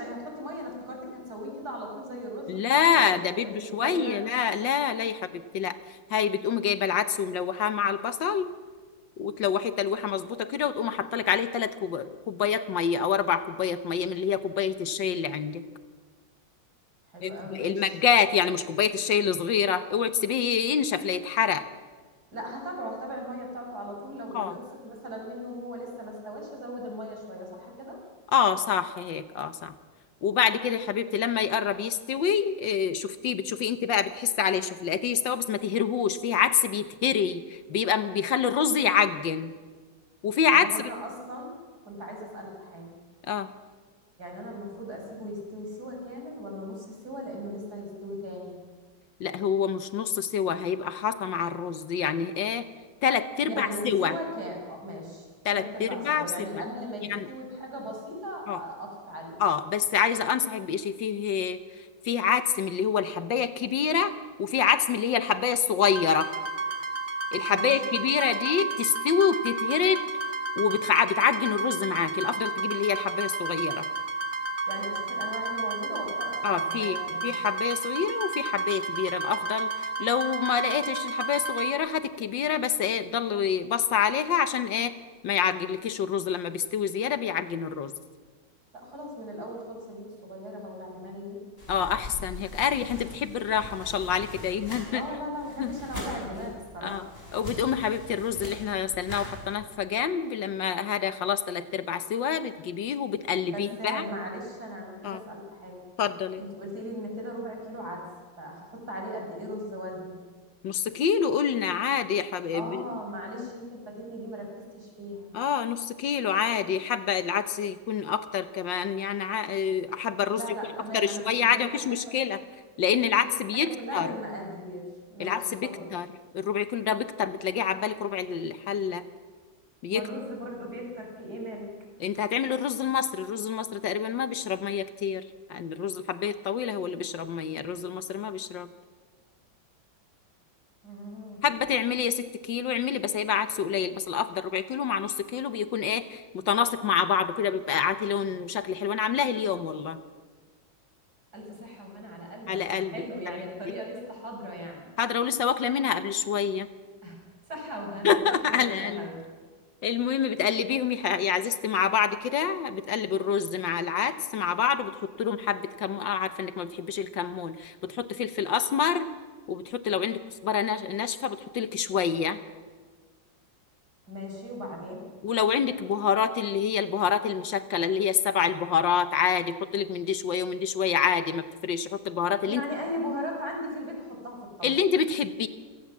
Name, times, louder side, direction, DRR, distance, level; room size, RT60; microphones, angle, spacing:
voice 1, 0.0-4.2 17.1-18.0 22.3-28.0 40.5-41.6 41.9-42.9 44.2-48.6 53.4-59.4 67.5-68.0 74.7-77.4 88.7-91.4 94.9-97.0 103.4-105.8 106.3-108.0 108.4-110.2 112.5-115.3 120.3-122.2 123.1-123.2 123.5-125.8 129.9-131.7 140.8-141.5 151.3-154.8 157.0-157.2 157.5-158.2 158.5-159.2 174.1-175.0 182.4-184.7, equal, 55° right, 1 dB, 6.1 m, -38 dB
voice 2, 2.5-5.8 6.1-8.5 9.2-15.6 17.2-21.6 24.3-24.6 28.3-29.7 30.2-39.5 40.2-40.9 43.3-43.5 49.2-52.7 53.0-54.2 55.4-56.6 57.1-57.3 58.5-58.6 59.4-61.6 62.0-64.1 64.4-66.3 67.3-70.0 70.6-73.9 76.4-77.0 77.2-79.7 80.0-84.9 85.2-87.9 91.7-95.1 95.6-95.7 96.8-97.1 97.3-104.0 105.0-105.2 106.0-106.4 110.6-112.8 113.4-113.5 115.3-120.4 120.9-122.4 122.8-124.2 125.2-126.1 126.3-129.0 129.8-130.1 132.0-138.7 141.4-150.0 152.5-152.9 155.0-156.7 158.0-159.1 159.8-164.9 165.2-169.1 169.5-172.4 175.2-182.6 184.6-185.5, left 8 dB, 75° left, 12 dB, 1.7 m, -27 dB
sound 1, 65.8-81.7, right 3 dB, 35° right, 2.1 m, -32 dB
sound 2, 91.6-99.5, left 1 dB, 30° left, 7.0 m, -41 dB
27.5 x 17.5 x 7.4 m, 1.4 s
omnidirectional pair, 2.1 m